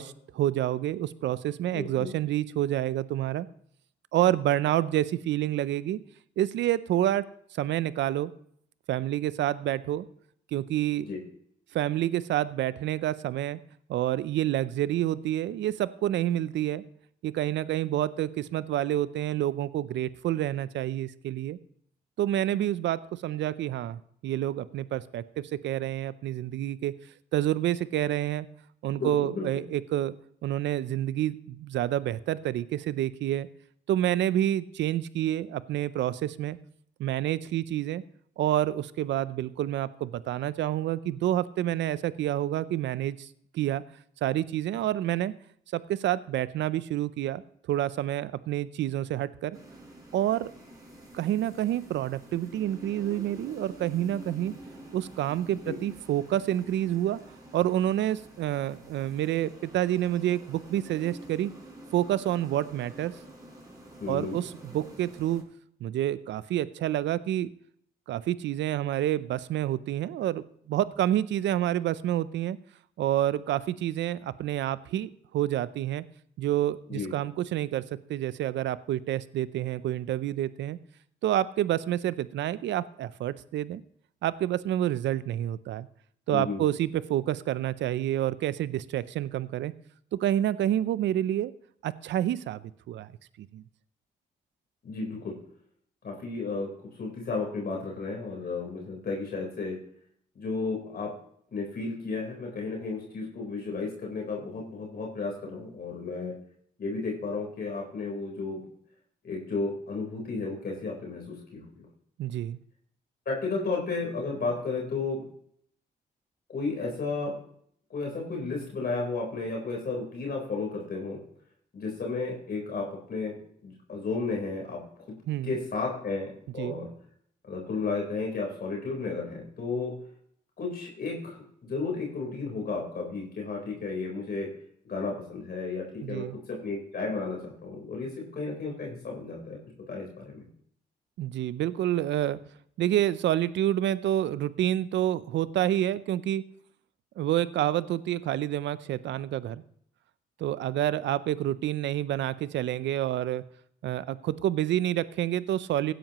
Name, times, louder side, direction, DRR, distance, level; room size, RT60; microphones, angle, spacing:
voice 1, 0.0-3.5 4.1-6.0 6.4-7.3 7.5-8.3 8.9-10.0 10.5-11.1 11.7-13.6 13.9-16.8 17.2-21.6 22.2-26.9 27.3-28.5 28.8-30.1 30.4-33.5 33.9-36.6 37.0-38.0 38.4-43.3 43.5-43.8 44.2-45.3 45.7-47.4 47.7-49.6 50.1-50.5 51.1-54.6 54.9-57.2 57.5-61.5 61.9-63.1 64.1-65.4 65.8-67.5 68.1-72.6 73.0-76.0 76.4-77.8 78.1-80.8 81.2-83.8 84.2-85.9 86.3-89.7 90.1-91.5 91.8-93.1 93.4-93.6 112.2-112.6 125.3-125.6 126.6-126.8 136.0-136.4 141.2-142.4 142.8-146.4 147.2-149.6 150.4-153.4 153.8-155.9, right 12 dB, 80° right, 17 dB, 0.5 m, -28 dB
voice 2, 1.7-2.1 11.1-11.2 28.9-29.5 55.6-55.7 64.0-64.4 76.9-77.1 86.3-86.6 94.8-95.3 96.0-96.7 97.0-99.8 100.4-101.1 101.5-106.4 106.8-108.6 109.2-111.8 113.3-115.2 116.5-117.4 117.9-121.2 121.7-123.4 123.6-124.8 125.1-125.2 125.4-126.9 127.4-129.9 130.6-134.5 134.8-139.6 139.9-140.4, left 3 dB, 55° left, -1 dB, 3.9 m, -33 dB
sound 1, 49.5-65.4, right 1 dB, 20° right, 5.6 m, -48 dB
16.0 x 10.0 x 3.0 m, 0.65 s
supercardioid pair, 60°, 18 cm